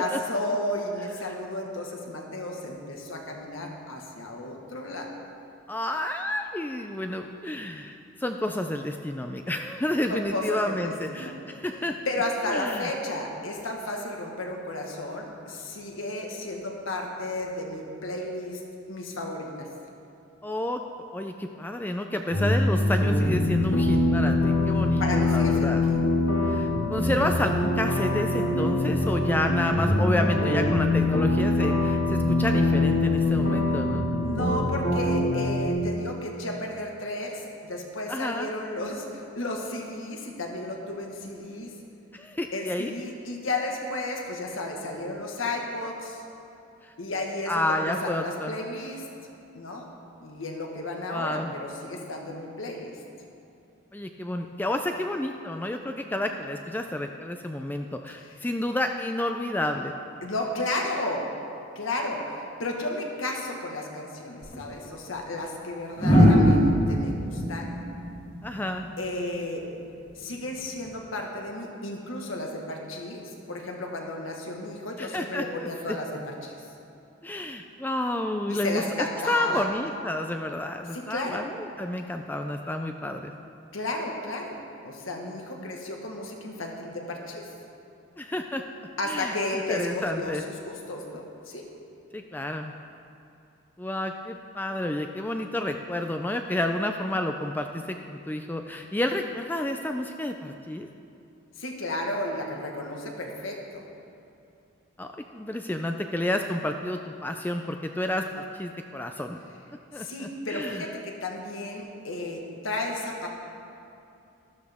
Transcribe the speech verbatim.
Pasó y me saludó, entonces Mateo se empezó a caminar hacia otro lado. ¡Ay! Bueno, son cosas del destino, amiga, definitivamente. Pero hasta la fecha es tan fácil romper un corazón, sigue siendo parte de mi playlist, mis favoritas. Oh, oye, qué padre, ¿no? Que a pesar de los años sigue siendo un hit para ti, qué bonito, para mí, la verdad. ¿Conservas algún cassette de ese entonces o ya nada más, obviamente ya con la tecnología se, se escucha diferente en este momento, ¿no? No, porque eh, te digo que eché a perder tres, después Ajá. salieron los, los C Ds y también lo tuve en C Ds. ¿Y ahí? Y ya después, pues ya sabes, salieron los iPods y ahí es ah, ya fue las playlists, ¿no? Y en lo que van ahora, pero sigue estando en mi playlist. Oye, qué bonito, o sea, qué bonito, ¿no? Yo creo que cada que la escuchas te recuerda ese momento, sin duda inolvidable. No, claro, claro, pero yo me caso con las canciones, ¿sabes? O sea, las que verdaderamente me gustan, Ajá. Eh, siguen siendo parte de mí, incluso las de Parchís. Por ejemplo, cuando nació mi hijo, yo siempre le ponía todas las de Parchís. Wow, y se las estaban bonitas, de verdad. Sí, estaban, claro. A mí me encantaban, estaban muy padres. Claro, claro. O sea, mi hijo creció con música infantil de Parchís. Hasta que empezó a tener sus gustos, ¿no? Sí. Sí, claro. Wow, qué padre, oye, qué bonito recuerdo, ¿no? Que de alguna forma lo compartiste con tu hijo. ¿Y él recuerda de esta música de Parchís? Sí, claro, y la reconoce perfecto. Ay, qué impresionante que le hayas compartido tu pasión, porque tú eras Parchís de corazón. Sí, pero fíjate que también eh, trae esa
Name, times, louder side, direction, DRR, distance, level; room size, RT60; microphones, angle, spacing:
voice 1, 0.0-5.1 10.1-11.3 12.1-18.6 18.9-19.7 25.0-26.0 34.2-41.7 42.5-46.2 47.0-49.1 49.5-49.9 50.2-53.0 58.2-58.3 60.2-61.3 61.8-67.7 69.0-69.6 70.2-76.5 78.5-79.7 80.9-81.5 83.7-87.5 89.0-91.6 101.6-103.8 109.9-113.3, left 2 dB, 80° left, 1 dB, 1.6 m, -33 dB
voice 2, 5.7-12.0 12.5-12.9 20.4-20.8 21.1-25.8 26.4-34.0 38.1-38.5 42.1-42.9 46.8-46.9 47.5-48.6 51.1-51.5 53.9-59.9 68.4-68.9 75.0-76.0 77.2-78.8 79.3-83.3 88.2-88.6 89.0-89.3 89.7-90.4 92.1-92.7 93.8-100.9 105.0-105.1 105.3-109.4 109.9-110.8, left 1 dB, 10° left, 4 dB, 0.3 m, -30 dB
sound 1, 22.3-35.7, left 2 dB, 60° left, 2.1 m, -24 dB
sound 2, 64.4-64.6 66.0-69.0 70.6-70.9, equal, 30° left, 2.5 m, -21 dB
13.0 x 12.5 x 3.6 m, 2.7 s
head